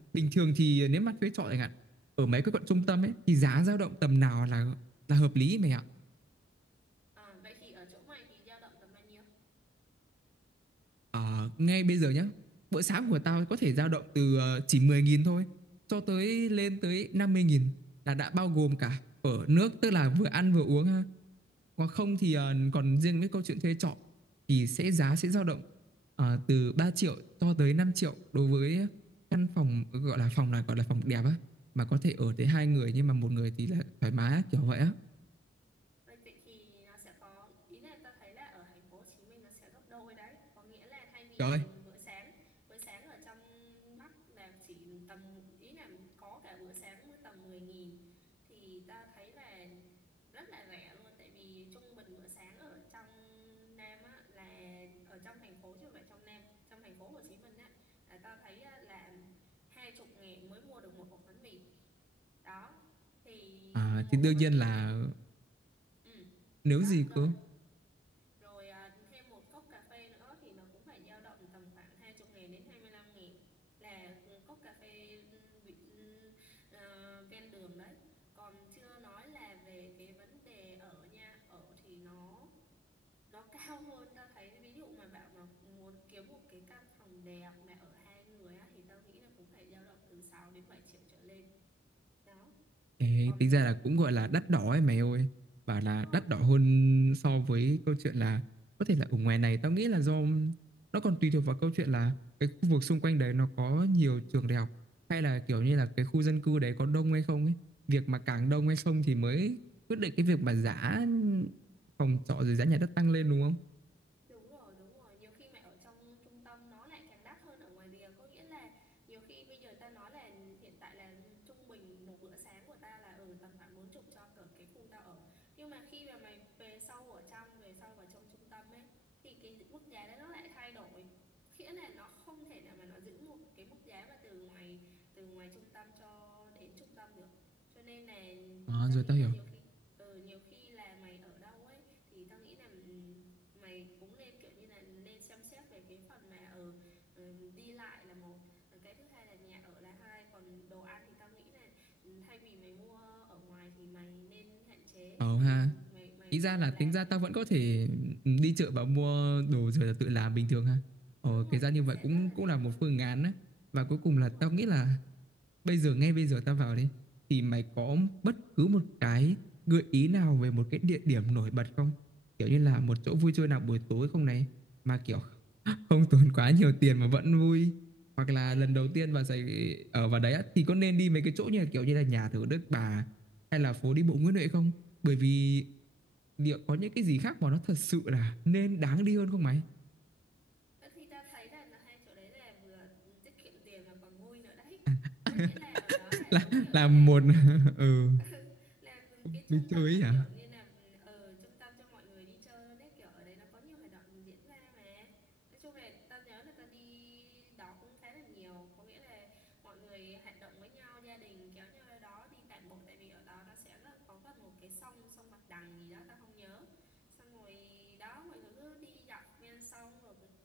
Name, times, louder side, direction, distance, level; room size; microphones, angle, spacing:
voice 1, 0.1-1.7 2.2-4.8 5.1-5.8 11.1-12.3 12.7-15.5 15.9-17.7 18.1-19.0 19.2-21.1 21.8-23.9 24.5-25.6 26.2-28.9 29.3-31.4 31.7-34.9 41.4-41.6 63.7-65.1 66.6-67.3 93.0-95.3 95.7-98.4 98.8-100.5 100.9-102.1 102.4-104.7 105.1-107.6 107.9-109.6 109.9-111.5 112.0-113.6 138.7-139.3 155.2-155.7 156.3-160.8 161.2-163.3 163.7-165.0 165.6-166.9 167.3-169.4 169.7-172.0 172.4-174.5 174.9-175.3 175.7-177.7 178.2-183.1 183.5-184.7 185.0-185.6 186.4-189.6 194.9-195.0 195.3-195.5 195.9-198.2 199.2-200.2, right 2 dB, 55° right, 0.7 m, -28 dB
voice 2, 7.2-9.3 13.2-13.4 32.6-33.0 36.1-49.9 50.3-61.9 62.4-62.8 63.2-65.0 66.0-66.3 66.8-67.3 68.4-73.4 73.8-78.0 78.3-82.5 83.3-91.5 92.3-92.6 93.3-93.7 95.8-96.4 114.2-128.9 129.2-131.1 131.5-137.3 137.7-139.7 140.0-143.2 143.5-157.7 161.3-162.9 164.1-164.5 178.4-178.9 190.8-194.8 195.3-197.5 198.2-205.1 205.5-220.3, right 1 dB, 10° right, 5.2 m, -56 dB
27.5 x 18.0 x 9.1 m
head